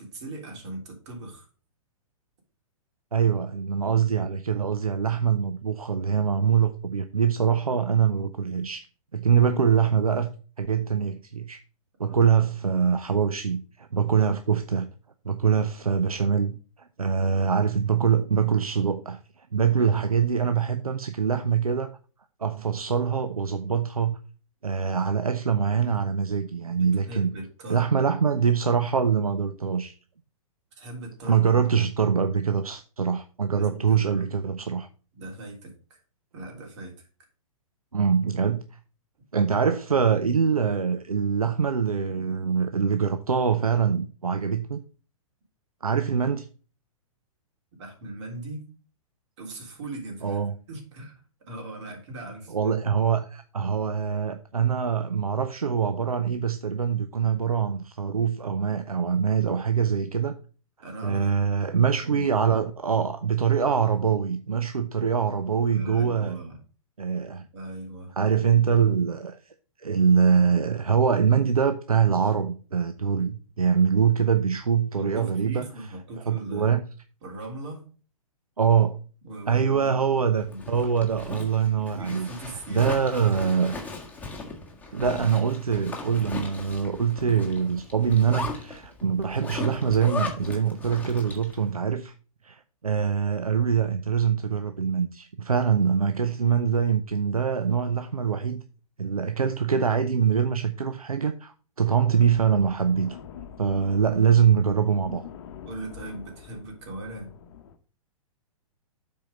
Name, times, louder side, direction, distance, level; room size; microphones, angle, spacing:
voice 1, 0.0-1.5 12.0-12.3 26.8-27.9 30.8-31.5 33.5-34.3 35.1-36.0 36.3-37.1 47.8-48.6 49.4-50.4 50.7-52.7 60.8-61.3 62.0-62.3 65.7-66.6 67.5-68.1 75.0-76.7 77.2-77.8 79.2-80.0 80.5-80.6 81.9-82.8 105.6-107.3, right 2 dB, 50° right, 3.3 m, -39 dB
voice 2, 3.1-8.9 9.1-10.3 10.6-11.6 12.0-14.9 15.2-19.2 19.5-21.9 22.4-24.2 24.6-27.3 27.7-29.9 31.3-34.9 37.9-38.6 39.3-44.8 45.8-46.5 50.2-50.5 52.5-60.3 61.0-66.4 67.0-67.4 68.2-69.5 69.8-75.7 76.3-76.8 78.6-79.0 79.5-82.3 82.7-83.8 84.9-92.1 92.4-98.6 99.0-103.2 103.6-105.3, right 7 dB, 85° right, 0.6 m, -24 dB
Zipper (clothing), 80.4-91.6, left 4 dB, 10° left, 1.6 m, -37 dB
sound 1, 102.1-107.8, left 8 dB, 50° left, 0.9 m, -45 dB
7.4 x 4.7 x 5.2 m
figure-of-eight pair, 110°, 18 cm